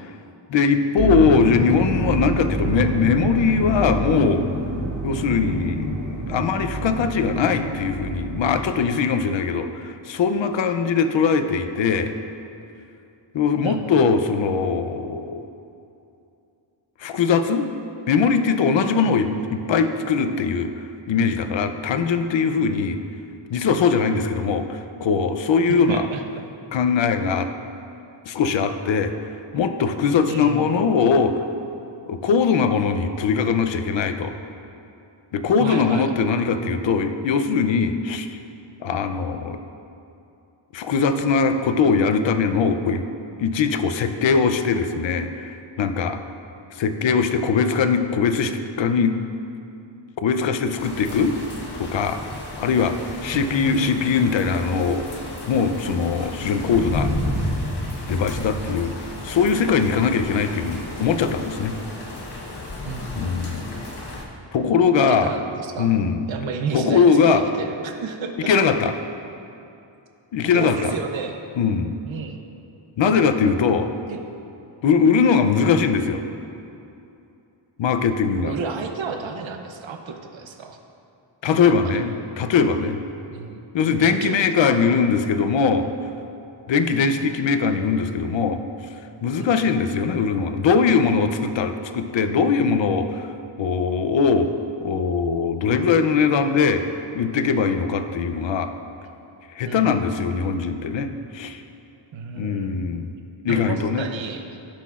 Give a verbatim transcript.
で一方じゃ日本は何かっていうと メ, メモリーはもう要するにあまり付加価値がないっていうふうに、まあちょっと言い過ぎかもしれないけどそんな感じで捉えていて、もっとその複雑、メモリっていうと同じものをいっぱい作るっていうイメージだから単純っていうふうに実はそうじゃないんですけども、こうそういうような考えが少しあって、もっと複雑なものを高度なものに取り掛かんなくちゃいけないと。で高度なものって何かっていうと、要するにあの複雑なことをやるためのいちいちこう設計をしてですね、なんか設計をして個別化に個別化に個別化して作っていくとか、あるいは シーピーユー シーピーユー みたいなのをもうその非常に高度なデバイスだっていう、そういう世界に行かなきゃいけないっていうふうに思っちゃったんですね。ところが、うん、ところがいけなかった。いけなかった。うん。なぜかというと、売るのが難しいんですよ。マーケティングが。売る相手は誰なんですか？アップルとかですか？例えばね、例えばね、要するに電機メーカーに売るんですけども、電気電子機器メーカーに売るんですけども、難しいんですよね、売るのは。どういうものを作った作ってどういうものをどれくらいの値段で売っていけばいいのかっていうのが下手なんですよ、日本人ってね。うん、意外とね。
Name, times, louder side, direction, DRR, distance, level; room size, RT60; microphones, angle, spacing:
voice 1, 0.5-4.4 5.0-12.1 13.3-15.5 17.0-17.7 18.1-20.7 21.1-23.0 23.5-26.0 26.7-27.5 28.3-29.1 29.5-31.4 32.1-34.3 35.3-38.4 38.8-39.6 40.7-43.0 43.4-46.2 46.7-49.2 50.2-51.4 51.8-52.2 52.6-55.2 55.5-57.1 58.1-58.9 59.2-61.7 63.2-63.7 64.5-65.3 65.8-66.2 66.7-67.4 68.5-68.9 70.3-70.9 71.6-72.0 73.0-73.9 74.8-76.2 77.8-78.5 81.4-83.0 83.7-85.9 86.7-88.6 89.2-93.3 93.6-94.5 94.8-96.8 97.1-98.7 99.5-101.6 102.3-103.1 103.4-104.1, left 5 dB, 75° left, 8 dB, 0.6 m, -21 dB
sound 1, 1.0-8.7, right 2 dB, 35° right, 2.0 m, -27 dB
voice 2, 25.7-26.5 30.3-30.8 35.6-36.1 53.3-53.9 54.2-54.3 58.3-58.8 62.8-63.3 65.1-66.0 66.3-68.7 70.5-71.5 72.0-72.4 74.1-74.2 78.4-80.8 81.8-82.0 83.3-83.6 84.2-84.8 89.3-89.8 99.7-100.0 102.1-102.8 103.5-104.6, right 5 dB, 75° right, 4 dB, 0.7 m, -32 dB
sound 2, 50.8-64.2, left 1 dB, 55° left, 1.3 m, -32 dB
17.5 x 5.9 x 2.4 m, 2.7 s
wide cardioid pair, 175°, 46 cm